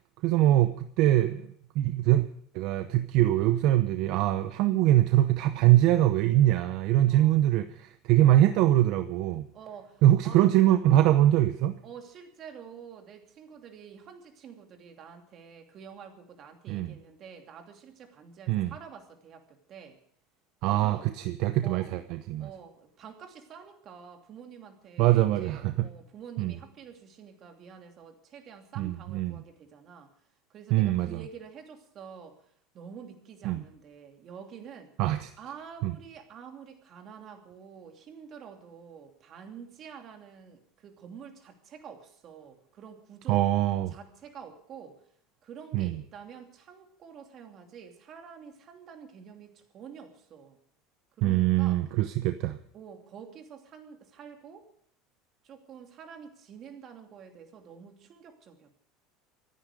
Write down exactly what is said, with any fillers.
그래서 뭐 그때 그- 내가 듣기로 외국 사람들이 아, 한국에는 저렇게 다 반지하가 왜 있냐 이런 어, 질문들을 되게 많이 했다고 그러더라고. 어, 혹시 그런 아, 질문 받아본 적 있어? 어, 실제로 내 친구들이, 현지 친구들이 나한테 그 영화를 보고 나한테 음, 얘기했는데, 나도 실제 반지하에서 음. 살아봤어, 대학교 때. 아, 그래서, 그치. 대학교 때 많이 어, 살지, 맞아. 어, 반값이 싸니까 부모님한테 맞아, 맞아. 이제, 어, 부모님이 음, 학비를 주시니까 미안해서 최대한 싼 음, 방을 음, 구하게 되잖아. 그래서 내가 음, 그 맞아. 얘기를 해줬어. 너무 믿기지 음. 않는데, 여기는 아, 진짜. 음, 아무리 아무리 가난하고 힘들어도 반지하라는 그 건물 자체가 없어. 그런 구조 어, 자체가 없고, 그런 게 음. 있다면 창고로 사용하지 사람이 산다는 개념이 전혀 없어. 그러니까 음, 그럴 수 있겠다. 어, 거기서 산, 살고 조금 사람이 지낸다는 거에 대해서 너무 충격적이야.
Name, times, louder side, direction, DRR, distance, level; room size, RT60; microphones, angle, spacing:
voice 1, 0.2-2.3 2.5-9.5 10.0-11.8 16.7-16.9 18.5-18.7 20.6-22.5 25.0-25.9 26.4-26.5 28.8-29.4 30.7-31.2 33.4-33.6 35.0-35.3 35.8-35.9 43.3-43.9 45.7-46.0 51.2-52.6, right 14 dB, 60° right, 10 dB, 0.8 m, -23 dB
voice 2, 9.5-10.4 11.8-20.0 20.6-21.1 21.6-22.0 22.4-30.1 30.5-34.9 35.4-43.5 43.9-45.0 45.4-50.6 51.2-51.8 52.7-54.7 55.4-58.7, right 7 dB, 40° right, 4 dB, 2.8 m, -48 dB
25.5 x 9.9 x 5.1 m, 0.64 s
supercardioid pair, 130°, 0 cm